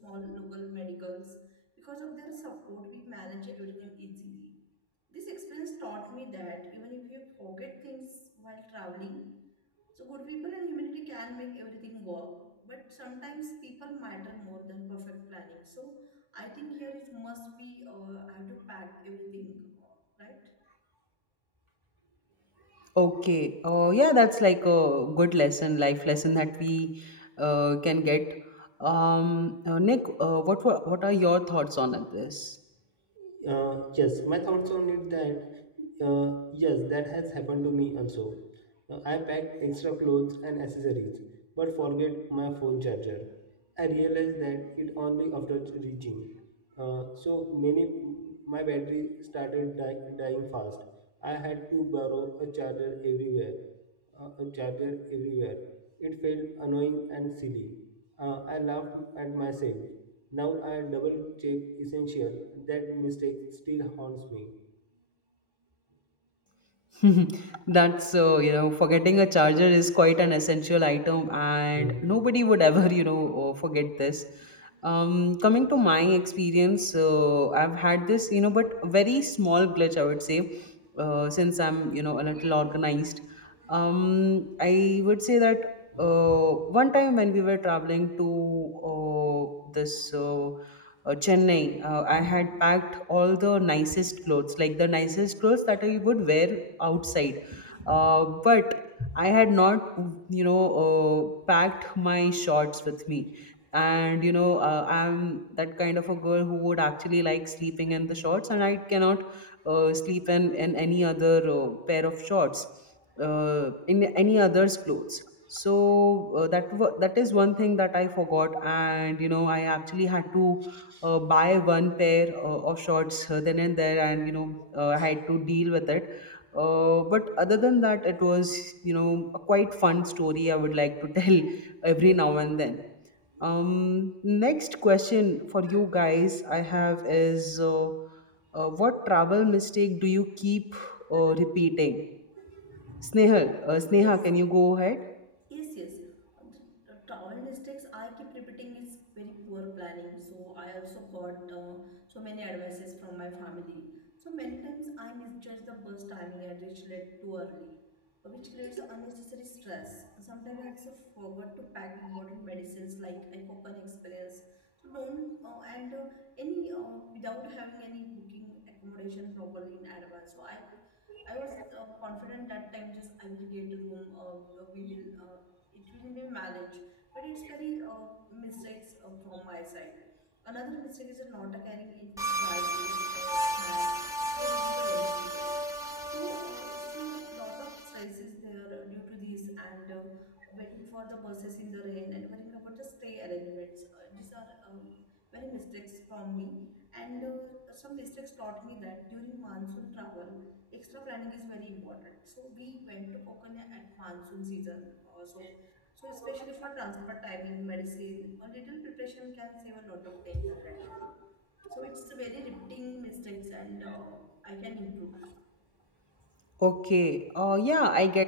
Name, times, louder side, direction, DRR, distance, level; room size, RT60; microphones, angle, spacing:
voice 1, 0.0-1.4 1.8-4.5 5.1-9.3 10.0-16.0 16.3-20.5 27.4-27.5 143.9-144.3 145.5-157.8 158.2-164.4 164.8-170.7 171.3-175.4 175.7-180.0 180.4-185.6 186.1-195.0 195.3-196.6 196.9-205.5 206.0-210.9 211.8-215.3, equal, 85° right, 2 dB, 5.7 m, -44 dB
voice 2, 23.0-28.2 28.6-32.6 67.0-80.7 80.9-85.6 86.0-90.8 91.0-92.8 93.1-98.6 99.1-112.6 113.2-115.2 115.5-132.8 133.4-137.9 138.5-142.0 143.1-145.0 216.6-218.2, left 2 dB, 25° left, 9 dB, 1.1 m, -24 dB
voice 3, 33.2-35.5 35.8-38.3 38.9-41.1 41.6-43.2 43.8-46.3 46.8-50.7 51.2-53.5 54.1-55.6 56.0-57.7 58.2-59.8 60.3-63.4 63.7-64.5 71.7-72.2 74.7-74.8 81.0-81.4 82.0-82.8 83.6-83.7 84.9-85.0 85.9-86.4 92.1-92.3 97.7-98.0 133.3-133.7 135.7-135.8 141.1-141.2 142.4-143.1 171.1-171.2 206.2-206.3 210.3-211.1, right 4 dB, 20° right, 4 dB, 2.6 m, -31 dB
sound 1, 182.2-188.0, right 1 dB, 5° right, 1.4 m, -33 dB
30.0 x 23.0 x 8.5 m, 0.90 s
omnidirectional pair, 1.2 m